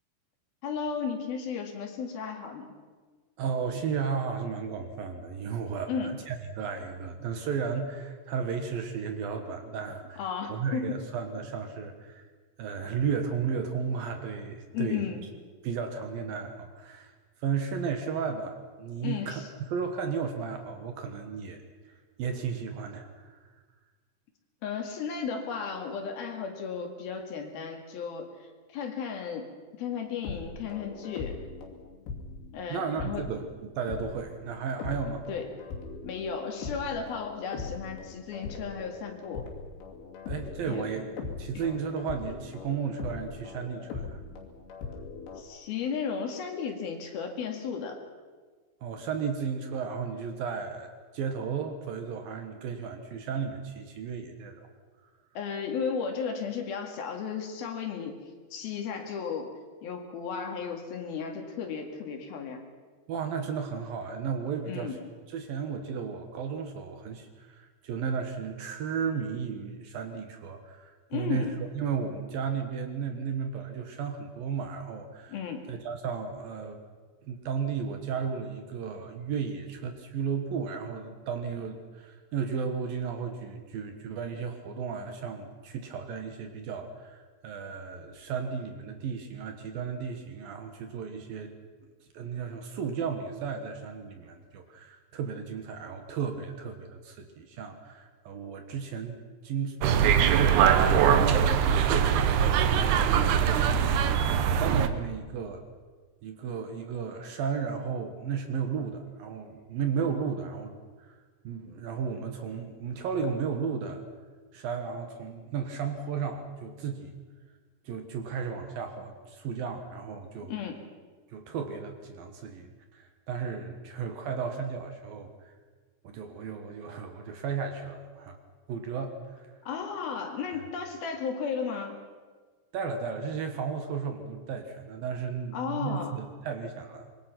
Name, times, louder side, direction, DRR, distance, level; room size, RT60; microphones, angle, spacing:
voice 1, 0.6-2.7 5.9-6.1 10.2-11.0 14.7-15.2 19.0-19.5 24.6-28.3 28.7-29.5 29.8-31.4 32.5-33.3 35.3-35.5 36.0-39.5 40.7-40.9 41.5-41.6 45.4-48.0 55.4-58.1 58.5-59.5 59.8-62.6 64.7-65.0 71.1-71.5 75.3-75.7 120.5-120.8 129.7-132.0 135.5-136.2, left 6 dB, 60° left, 3 dB, 3.7 m, -34 dB
voice 2, 3.4-10.2 10.5-12.3 12.6-15.1 15.6-17.1 17.4-19.4 19.7-21.6 22.2-23.4 32.7-35.3 40.3-41.0 41.4-44.2 48.8-54.7 63.1-65.0 65.3-75.4 75.7-76.8 77.3-91.5 92.1-105.6 106.2-111.2 111.4-114.0 114.5-117.2 117.9-120.5 121.3-125.5 126.0-128.4 128.7-129.4 132.7-137.1, right 6 dB, 65° right, 6 dB, 2.9 m, -34 dB
sound 1, 30.0-33.4 33.9-34.1 34.8-45.4, left 4 dB, 75° left, 5.1 m, -40 dB
sound 2, 99.8-104.9, right 8 dB, 85° right, 1.7 m, -22 dB
25.0 x 22.5 x 6.0 m, 1.4 s
omnidirectional pair, 5.1 m